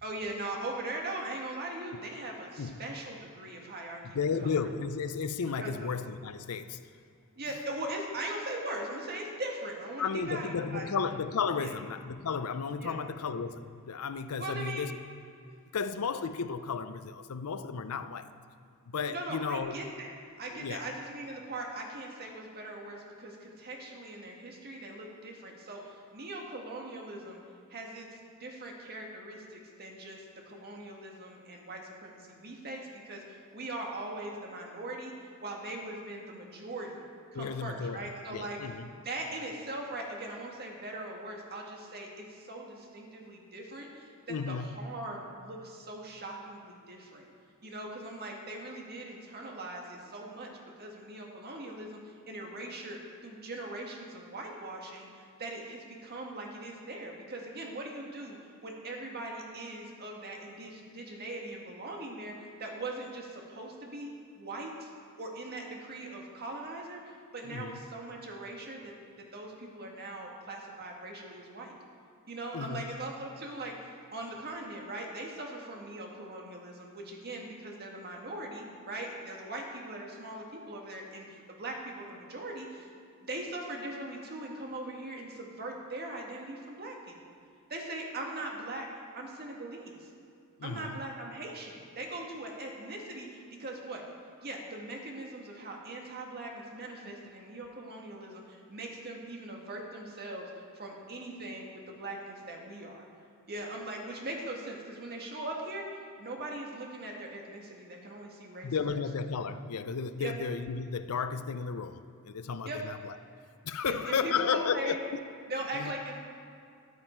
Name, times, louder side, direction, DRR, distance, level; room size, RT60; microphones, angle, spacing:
voice 1, 0.0-4.7 5.6-5.9 7.4-11.0 11.6-11.8 12.8-13.0 14.4-14.9 19.1-20.1 20.4-27.4 27.7-28.1 28.4-35.1 35.4-37.1 37.3-47.3 47.6-50.5 50.8-52.0 52.3-53.0 53.2-64.9 65.2-68.9 69.3-71.7 72.3-82.9 83.2-87.3 87.7-90.1 90.6-94.0 94.4-103.1 103.5-109.0 110.2-110.3 112.7-112.8 113.8-115.0 115.5-116.2, right 2 dB, 45° right, 0 dB, 1.8 m, -40 dB
voice 2, 4.0-6.8 10.0-15.0 15.7-18.3 18.9-19.7 20.5-20.8 37.3-38.9 44.3-44.7 67.4-67.8 72.5-72.9 90.6-91.0 97.0-97.2 108.6-113.2 113.6-115.2 115.7-115.9, left 5 dB, 70° left, 11 dB, 0.5 m, -33 dB
13.5 x 9.2 x 4.5 m, 2.4 s
head